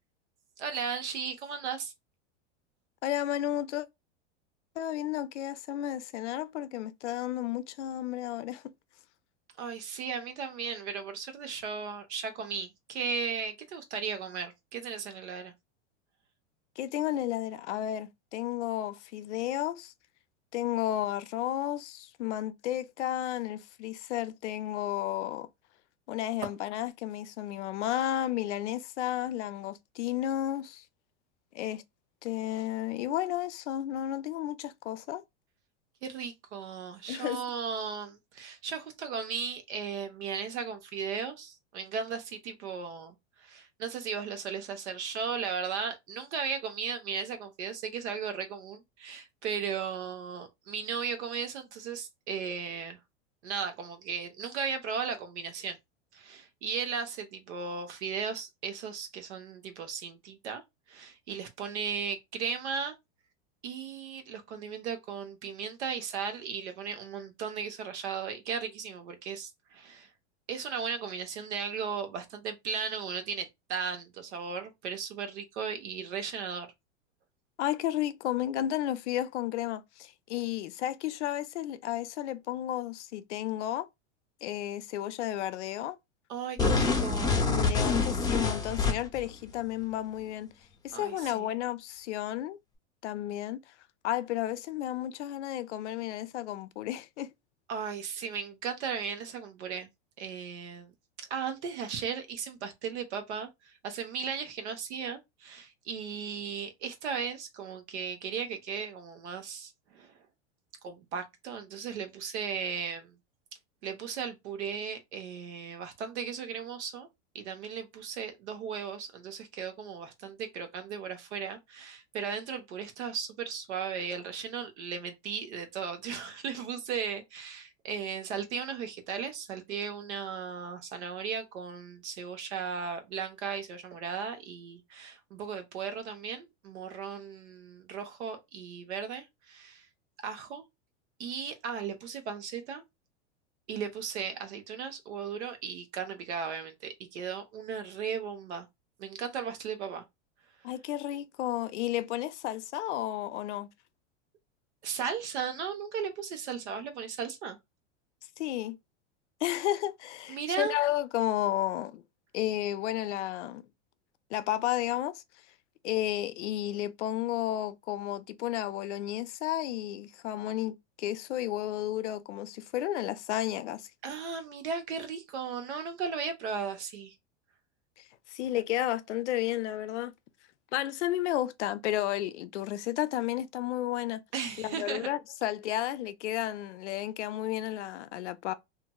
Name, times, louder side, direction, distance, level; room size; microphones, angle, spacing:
voice 1, 0.6-1.9 9.6-15.5 36.0-53.0 53.4-55.8 56.1-60.6 60.9-62.9 63.6-70.1 70.5-76.7 86.3-87.4 90.9-91.5 97.7-99.9 100.2-100.9 101.2-110.1 110.8-113.2 113.8-117.1 117.3-139.9 140.2-140.6 141.2-142.8 143.7-148.7 149.0-150.0 154.8-157.6 160.3-160.8 174.0-177.1 184.3-185.1, right 6 dB, 75° right, 0.9 m, -36 dB
voice 2, 3.0-3.9 4.8-8.6 16.8-19.9 20.5-25.5 26.1-30.8 31.5-31.8 32.2-35.2 37.1-37.4 77.6-83.9 84.4-86.0 87.4-90.5 90.8-92.6 93.0-93.6 94.0-97.3 150.6-153.7 158.4-158.8 159.4-162.0 162.3-163.7 164.3-165.2 165.8-173.9 178.3-180.1 180.7-184.2 184.6-188.5, left 13 dB, 85° left, 0.5 m, -32 dB
sound 1, 86.6-89.2, left 4 dB, 10° left, 0.7 m, -26 dB
3.0 x 2.5 x 2.2 m
supercardioid pair, 120°, 34 cm